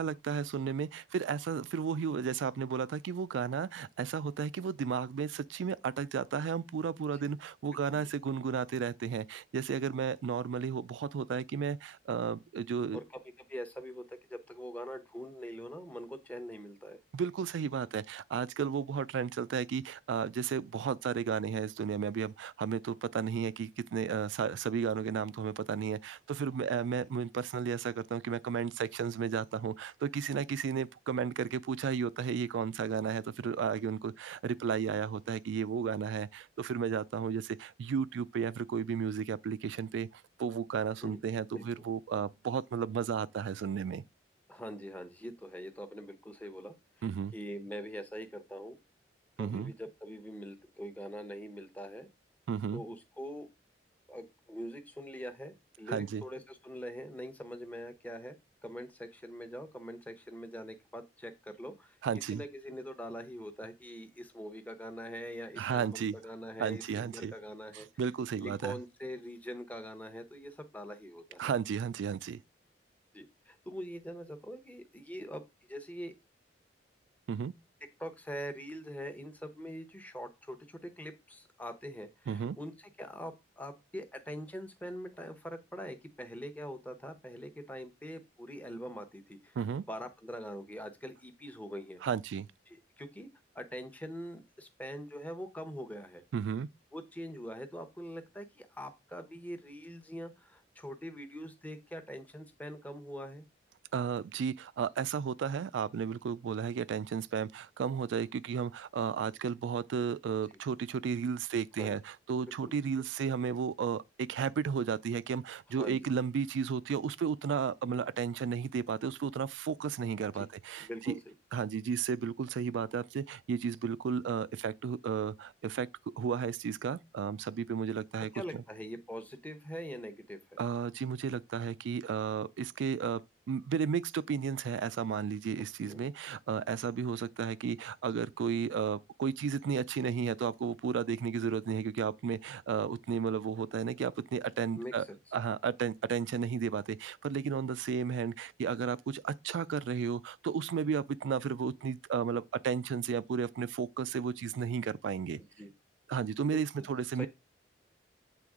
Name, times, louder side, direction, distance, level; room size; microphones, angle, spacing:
voice 1, 0.0-13.0 17.1-44.0 47.0-47.3 49.4-49.7 52.5-52.8 55.9-56.2 62.0-62.4 65.6-66.2 66.6-67.3 67.7-68.8 71.4-72.4 77.3-77.5 82.3-82.6 89.6-89.8 92.0-92.5 96.3-96.7 103.9-121.2 121.5-125.9 126.2-128.6 130.6-133.2 133.5-145.1 145.3-155.4 156.1-157.3, right 7 dB, 75° right, 0.3 m, -33 dB
voice 2, 7.7-8.1 12.9-13.0 13.5-17.0 41.0-41.2 41.5-41.6 44.5-47.1 47.3-48.8 49.4-52.1 52.7-53.5 54.1-58.4 58.6-67.9 68.4-71.5 73.1-75.4 75.7-76.1 78.0-89.6 89.9-92.0 92.7-93.3 93.5-96.2 96.9-103.4 111.8-112.0 112.5-112.7 115.7-116.1 120.3-120.5 120.8-121.3 128.3-130.6 135.8-136.0 144.8-145.1 155.6-155.7 156.4-156.9 157.1-157.3, equal, 10° left, 0.8 m, -43 dB
7.6 x 3.4 x 3.6 m
head